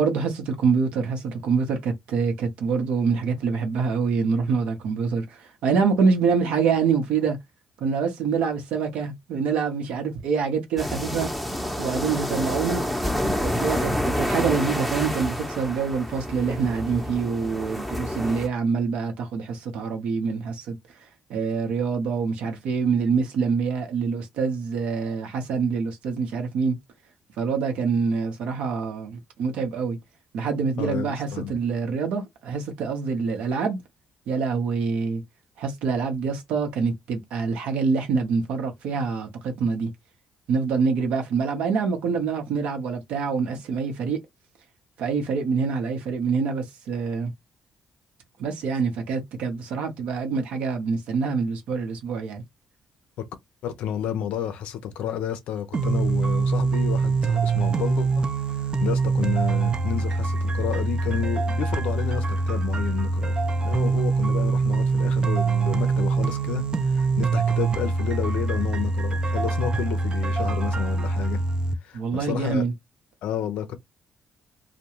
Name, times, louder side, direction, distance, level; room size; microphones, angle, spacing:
voice 1, 0.0-7.4 7.8-11.3 11.8-12.8 13.4-20.8 21.3-26.7 27.4-30.0 30.3-33.8 34.3-35.2 35.6-39.9 40.5-44.2 45.0-47.3 48.4-52.4 71.9-72.7, right 5 dB, 70° right, 0.8 m, -25 dB
sound 1, 10.8-18.5, left 1 dB, ahead, 0.8 m, -28 dB
voice 2, 30.8-31.5 53.6-63.3 63.6-71.4 71.8-72.6 73.2-73.8, left 10 dB, 70° left, 0.5 m, -31 dB
sound 2, 55.7-71.7, right 4 dB, 40° right, 0.5 m, -24 dB
2.3 x 2.2 x 2.9 m
hypercardioid pair, 45°, 2 cm